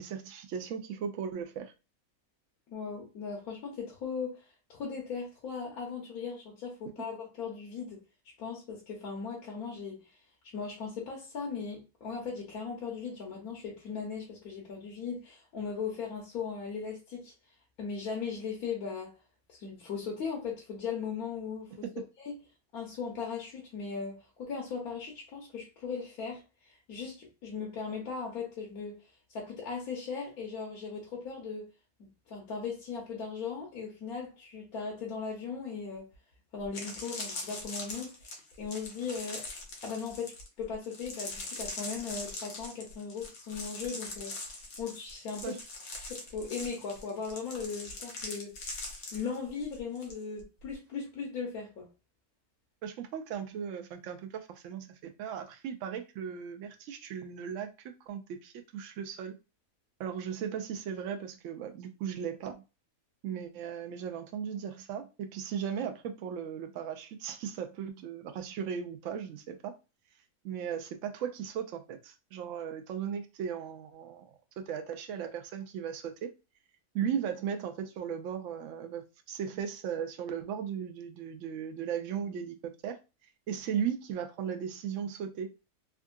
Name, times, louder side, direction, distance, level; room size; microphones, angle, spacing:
voice 1, 0.0-1.7 21.8-21.9 45.4-45.6 52.8-59.4 60.0-62.6 63.2-69.7 70.4-76.3 76.9-83.0 83.5-85.5, right 8 dB, 65° right, 0.9 m, -37 dB
voice 2, 2.7-8.0 8.4-10.0 10.5-17.3 17.8-19.2 19.6-22.4 22.7-29.0 29.3-31.7 32.3-36.1 36.5-38.3 38.6-39.5 39.8-44.4 44.8-45.6 46.1-48.5 49.1-51.9, left 5 dB, 80° left, 1.3 m, -38 dB
step on fallen-leaf, 36.1-36.2 36.6-50.1 50.4-50.7, left 3 dB, 60° left, 1.1 m, -42 dB
3.5 x 2.5 x 2.2 m
omnidirectional pair, 1.6 m